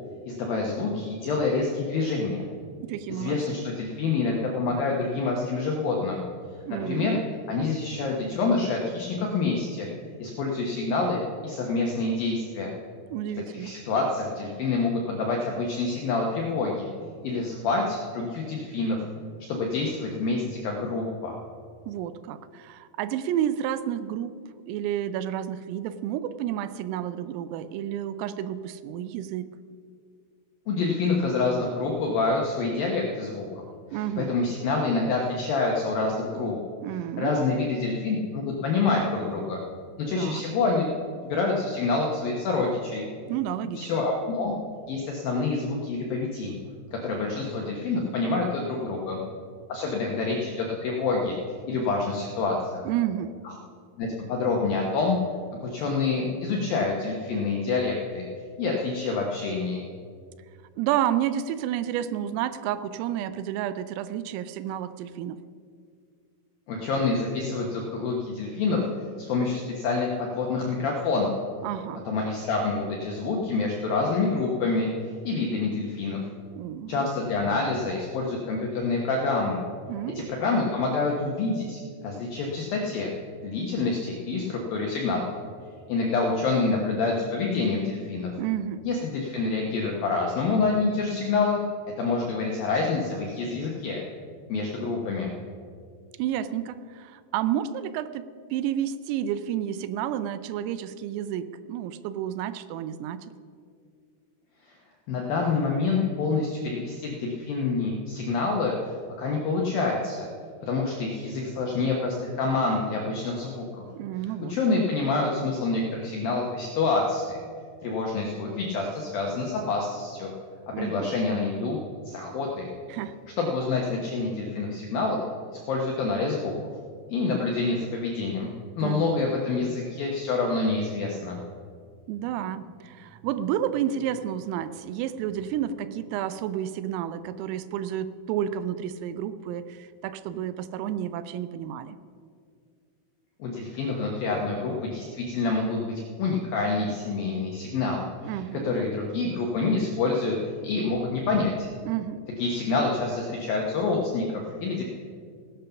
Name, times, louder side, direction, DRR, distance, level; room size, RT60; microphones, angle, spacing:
voice 1, 0.3-2.5 3.1-6.2 6.8-7.2 7.5-9.9 10.2-12.7 13.5-16.9 17.2-19.0 19.5-21.3 30.7-33.5 33.9-36.6 37.2-39.6 40.0-40.9 41.2-43.1 43.8-44.5 44.9-46.6 47.0-49.2 49.7-51.3 51.7-52.9 54.0-55.2 55.6-58.3 58.6-59.8 66.7-68.8 69.2-71.3 72.1-74.9 75.2-76.2 76.9-79.6 80.2-83.1 83.4-85.3 85.9-88.3 88.8-91.6 92.0-94.0 94.5-95.3 104.7-104.8 105.1-108.7 109.2-110.3 110.6-113.7 114.5-117.4 117.8-120.3 120.7-121.8 122.0-122.7 123.4-125.2 125.7-126.5 127.1-128.5 128.8-131.4 143.4-150.4 150.6-151.7 152.4-154.8, left 3 dB, 75° left, -1 dB, 2.1 m, -27 dB
voice 2, 2.8-3.4 6.7-7.2 13.1-13.7 21.9-24.4 24.7-29.5 33.9-34.3 36.8-37.4 40.2-40.4 43.3-43.9 52.9-53.3 60.8-65.4 71.6-72.1 76.5-77.1 79.9-80.3 88.4-88.9 96.2-103.3 113.9-114.6 120.7-121.1 122.9-123.2 128.8-129.1 132.1-142.0 148.3-148.8 151.8-152.2, right 10 dB, 85° right, 13 dB, 3.3 m, -30 dB
17.0 x 10.5 x 5.7 m, 2.2 s
omnidirectional pair, 5.9 m